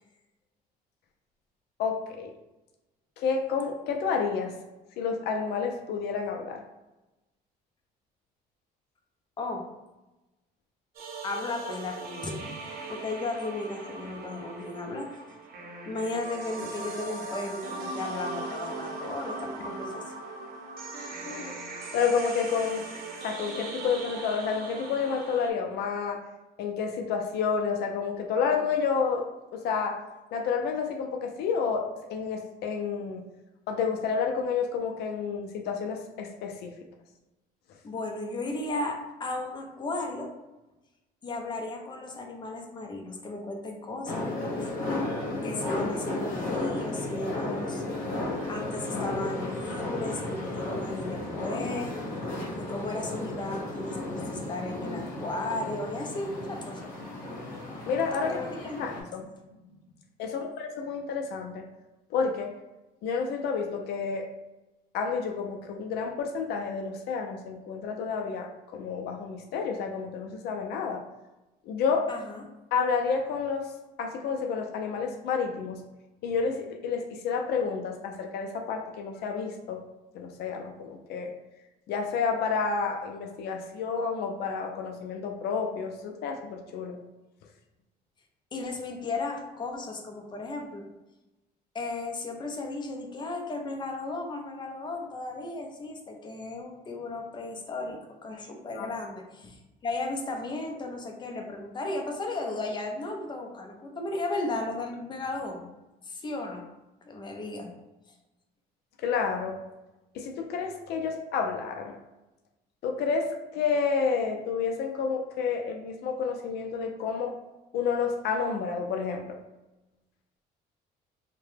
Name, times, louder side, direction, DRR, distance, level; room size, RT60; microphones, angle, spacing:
voice 1, 1.8-2.3 3.2-4.5 5.0-6.6 21.3-21.6 21.9-22.8 23.2-26.2 26.6-29.2 29.5-30.0 30.3-33.2 33.7-36.7 57.9-58.4 58.8-59.2 60.2-61.6 62.1-62.5 63.0-64.3 64.9-71.0 71.7-72.1 72.7-73.7 74.0-75.8 76.2-79.8 80.1-81.3 81.9-87.0 98.8-98.9 109.0-109.6 110.1-112.0 112.8-117.3 117.7-119.4, left 5 dB, 75° left, 3 dB, 0.4 m, -30 dB
sound 1, 10.9-25.5, right 2 dB, 60° right, 0.6 m, -39 dB
voice 2, 11.2-15.2 15.9-20.0 37.8-40.3 41.2-44.3 44.6-44.7 45.4-47.8 48.5-52.0 52.6-56.8 58.2-58.8 60.2-60.5 72.1-72.4 88.5-90.9 91.7-105.7 106.0-106.7 107.1-107.7, left 2 dB, 25° left, 2 dB, 0.6 m, -35 dB
sound 2, 44.1-59.0, left 2 dB, 50° left, 1.1 m, -34 dB
2.8 x 2.1 x 3.2 m, 1.0 s
cardioid pair, 110°, 17 cm